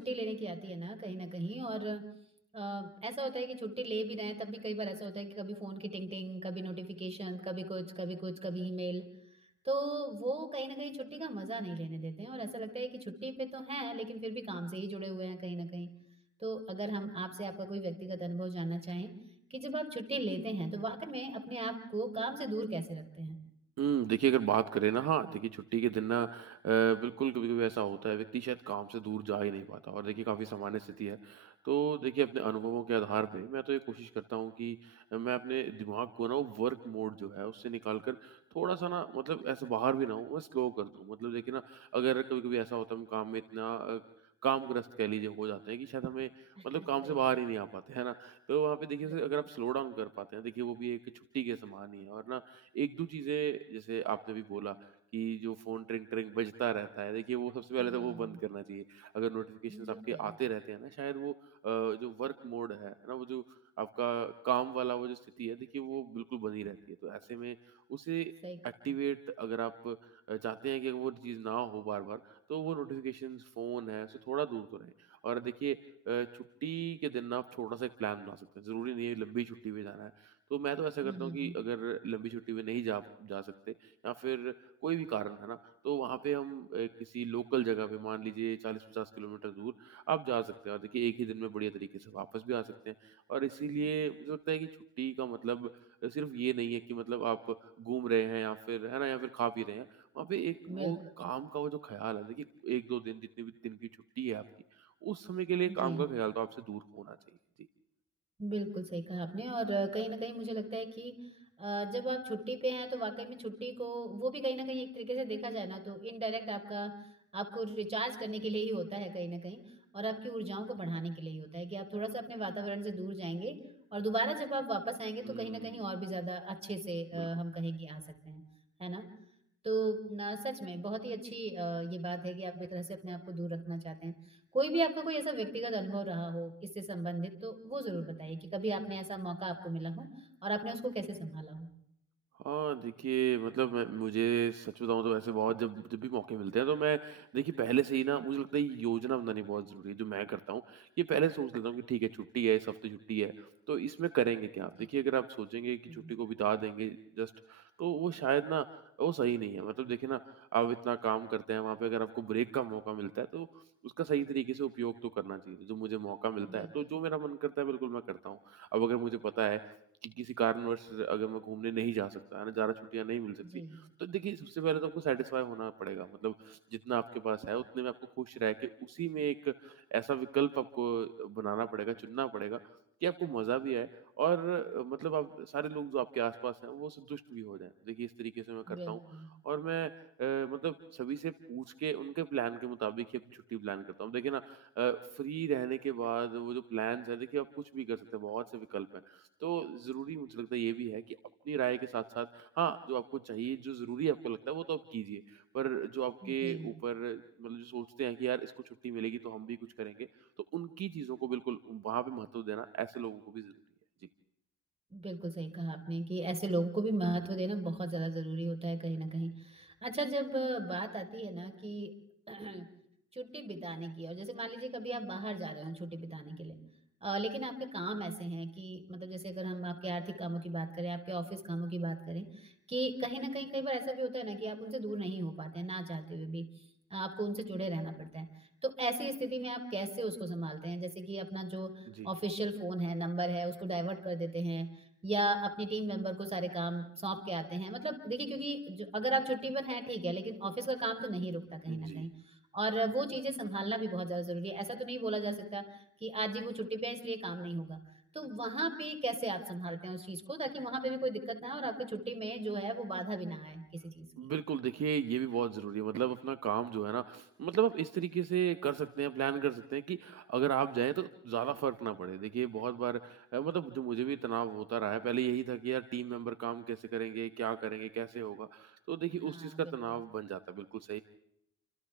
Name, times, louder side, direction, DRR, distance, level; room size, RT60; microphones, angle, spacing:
voice 1, 0.0-2.0 2.5-9.0 9.6-15.9 16.4-19.1 19.5-23.4 46.6-46.7 47.0-47.1 57.8-58.0 59.7-60.3 68.4-68.6 81.0-81.5 100.7-100.9 105.7-106.0 108.4-111.1 111.6-119.6 119.9-123.5 123.9-128.4 128.8-129.0 129.6-134.1 134.5-140.1 140.4-141.7 155.9-156.1 166.5-166.7 173.5-173.8 188.7-189.3 206.2-206.7 214.9-221.9 222.3-222.7 223.1-226.5 227.0-236.4 236.9-238.3 238.6-244.7 245.0-252.1 252.5-257.8 258.1-264.1 279.2-279.6, right 2 dB, 20° right, 5 dB, 4.3 m, -36 dB
voice 2, 23.8-44.0 44.4-51.0 51.3-61.3 61.6-63.4 63.8-68.3 68.6-75.8 76.1-76.3 76.6-84.5 84.8-94.7 95.0-95.7 96.0-103.8 104.2-104.4 104.7-107.2 125.3-125.8 127.1-127.3 142.4-169.7 170.0-173.4 173.7-182.6 183.0-183.9 184.2-189.9 190.2-193.2 193.5-201.2 201.5-208.5 208.8-210.1 210.5-213.5 241.9-242.1 251.7-252.1 264.2-281.0, right 10 dB, 60° right, 11 dB, 1.0 m, -35 dB
29.0 x 26.5 x 3.5 m, 0.71 s
cardioid pair, 90°, 30 cm